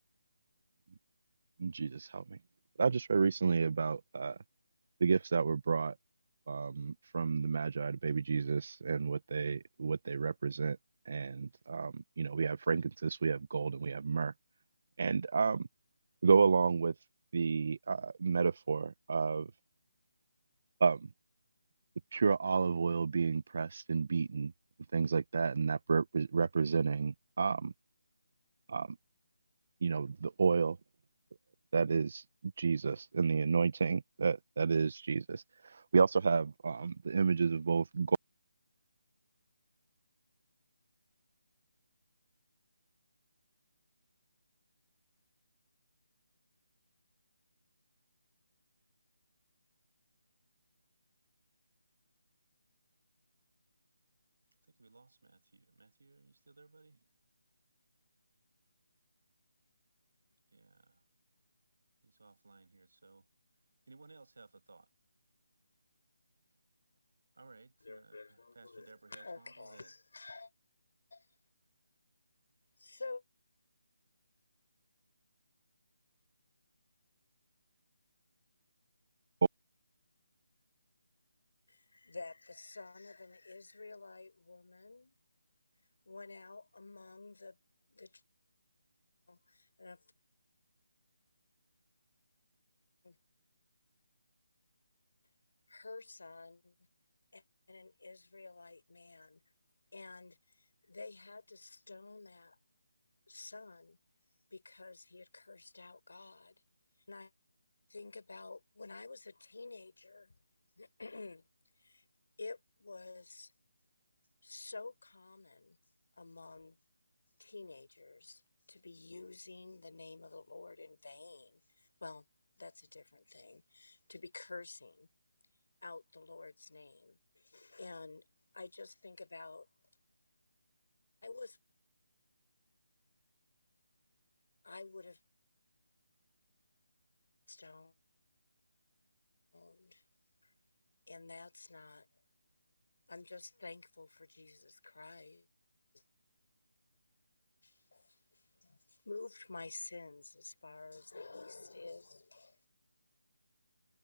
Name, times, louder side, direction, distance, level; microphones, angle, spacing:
voice 1, 1.6-2.4 2.8-4.4 5.0-5.9 6.5-10.8 11.1-14.3 15.0-15.7 16.2-16.9 17.3-19.5 20.8-21.1 22.1-24.5 24.9-27.7 28.7-29.0 29.8-30.8 31.7-32.2 32.6-38.2, right 5 dB, 45° right, 0.7 m, -31 dB
voice 2, 54.7-57.1 60.5-61.0 62.0-63.3 63.9-64.9 67.4-69.9, right 3 dB, 70° right, 7.0 m, -59 dB
voice 3, 67.8-70.5 71.1-71.3 72.8-73.2 81.7-85.2 86.1-87.6 87.9-88.2 89.3-90.0 93.0-93.2 95.7-96.7 97.3-99.4 99.9-102.6 103.3-104.0 104.5-106.6 107.1-107.3 107.9-110.3 110.8-111.5 111.8-112.0 112.4-113.5 114.4-115.8 116.1-116.8 117.4-118.4 118.7-122.3 122.6-125.1 125.8-128.3 128.5-129.7 131.2-131.6 134.6-135.2 137.5-137.9 139.5-140.0 140.4-140.5 141.1-142.1 143.1-145.5 145.9-146.0 147.6-152.7, left 3 dB, 80° left, 3.8 m, -50 dB
hypercardioid pair, 175°, 0 cm